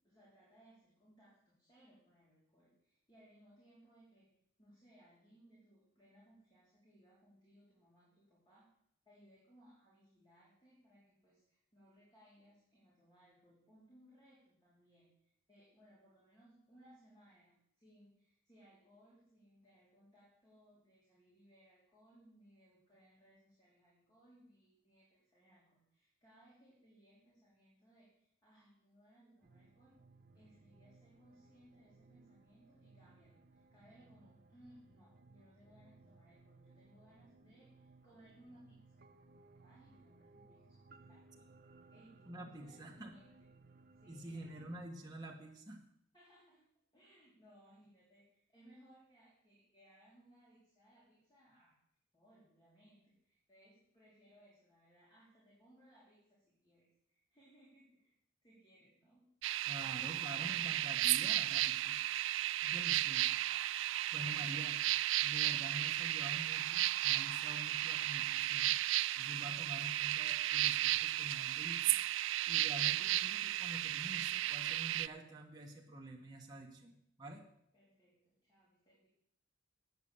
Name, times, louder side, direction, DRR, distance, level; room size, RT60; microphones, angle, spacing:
voice 1, 0.0-4.3 4.6-8.7 9.1-30.0 30.3-38.8 39.5-41.2 41.9-43.4 43.9-44.8 46.1-46.6 46.9-51.8 52.1-58.1 58.4-59.3 59.8-61.1 61.4-62.0 62.9-63.4 64.2-64.6 77.7-79.1, equal, 20° left, -7 dB, 3.8 m, -65 dB
sound 1, 29.4-44.8, right 3 dB, 50° right, 0.9 m, -63 dB
voice 2, 42.3-43.1 44.1-45.8 59.7-61.9 62.6-63.3 64.1-64.8 65.2-68.7 69.2-72.0 72.5-77.4, equal, 20° right, -2 dB, 1.1 m, -48 dB
sound 2, 59.4-75.1, right 14 dB, 70° right, 0.3 m, -34 dB
9.1 x 7.0 x 8.5 m, 0.75 s
head